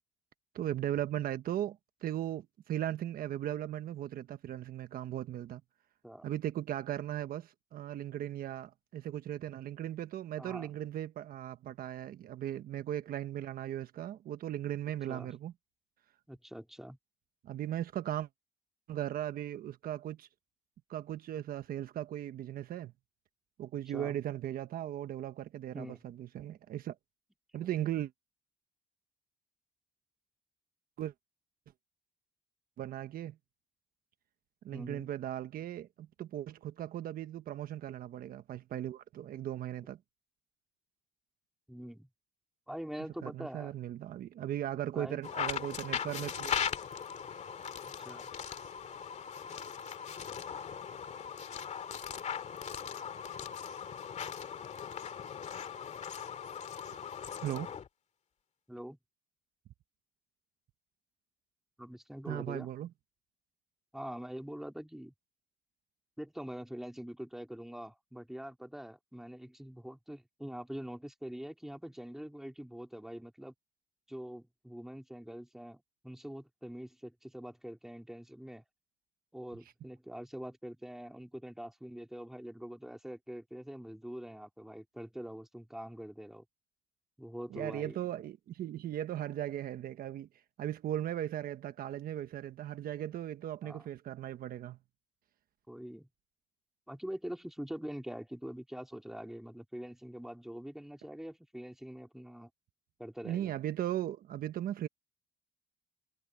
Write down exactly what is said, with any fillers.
तो web development आए तो तेरे को फ्रीलांसिंग वेब डेवलपमेंट में बहुत रहता, फ्रीलांसिंग में काम बहुत मिलता। हाँ। अभी तेरे को क्या करना है बस, लिंक्डइन या ऐसे कुछ रहते ना, लिंक्डइन पे तो मैं तो हाँ। लिंक्डइन पे प- आ, पटाया है। अभी मेरे को एक क्लाइंट मिला ना यूएस का, वो तो लिंक्डइन में अच्छा। मिला मेरे को। अच्छा। अच्छा। अभी मैं उसका काम कर रहा, अभी उसका कुछ उसका कुछ ऐसा सेल्स का कोई बिजनेस है। वो कुछ अच्छा। यूआई डिजाइन भेजा था, वो डेवलप करके दे रहा हम्म। बस अभी उसे में ऐसा। अभी तो इंग्लिश बना के हम्म। लिंक्डइन हम्म। पे डाल के, अब तो पोस्ट खुद का खुद अभी तो प्रमोशन कर लेना पड़ेगा पह- पहली बार तो एक दो महीने तक। हम्म। भाई मैंने ऐसा तो करने पता से है। अगर मिलता, अभी अभी अगर कोई तेरे क्लाइंट। अगर कोई तेरे नेटवर्क में कोई। अच्छा। हेलो। हेलो। आप डिस्कनेक्ट हो हाँ गए थे भाई क्या? बोलो। हाँ, मैं ये बोल रहा था कि देखता हूँ भाई, मैं फ्रीलांसिंग बिल्कुल ट्राई करूंगा। बट यार पता है, मैंने एक चीज बहुत यहाँ पे जो नोटिस करी है कि यहाँ पे जेंडर इक्वलिटी बहुत है भाई। मतलब जो वुमेन्स हैं, गर्ल्स हैं, उनसे बहुत तमीज से अच्छे से बात करते हैं इंटर्नशिप में। और इतने प्यार से बात करते हैं, उनको इतने टास्क भी नहीं देते हो भाई। लड़कों को तो ऐसे करते हैं जैसे मजदूर हैं यहाँ पे भाई, करते रहो बस, तुम काम करते रहो। वो तो यार ये भाई। तो ये तो हर जगह है देखा अभी। अभी स्कूल में वैसा रहता, कॉलेज में वैसा रहता, हर जगह तो ये तो अपने को हाँ। फेस करना ही पड़ेगा। कोई। बाकी भाई तेरा फिर फ्यूचर प्लान क्या है कि तू अभी क्या सोच रहा है आगे? मतलब फ्रीलैंसिंग के बाद जॉब भी करना चाहेगा या फिर फ्रीलैंसिंग में अपना करता नहीं रहेगा? अभी तो अभी तो मैं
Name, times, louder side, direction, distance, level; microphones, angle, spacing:
voice 1, 0.5-5.6 6.2-15.5 17.4-18.3 18.9-20.3 20.9-22.9 23.6-27.0 27.5-28.1 31.0-31.1 32.8-33.4 34.6-40.0 43.2-46.5 57.4-57.7 62.3-62.9 87.5-90.3 90.6-94.8 103.2-104.9, right 12 dB, 60° right, 1.2 m, -37 dB
voice 2, 10.4-10.7 15.1-15.3 16.3-17.0 23.9-24.2 25.7-26.0 34.7-35.1 41.7-42.1 42.7-43.7 44.9-45.2 47.8-48.3 58.7-59.0 61.8-62.7 63.9-65.1 66.2-73.5 74.1-78.6 79.3-86.4 87.2-88.0 93.6-93.9 95.7-96.1 96.9-102.5 103.0-103.5, equal, ahead, 2.5 m, -44 dB
sound 1, 45.2-57.9, left 7 dB, 45° left, 2.3 m, -39 dB
cardioid pair, 110°, 17 cm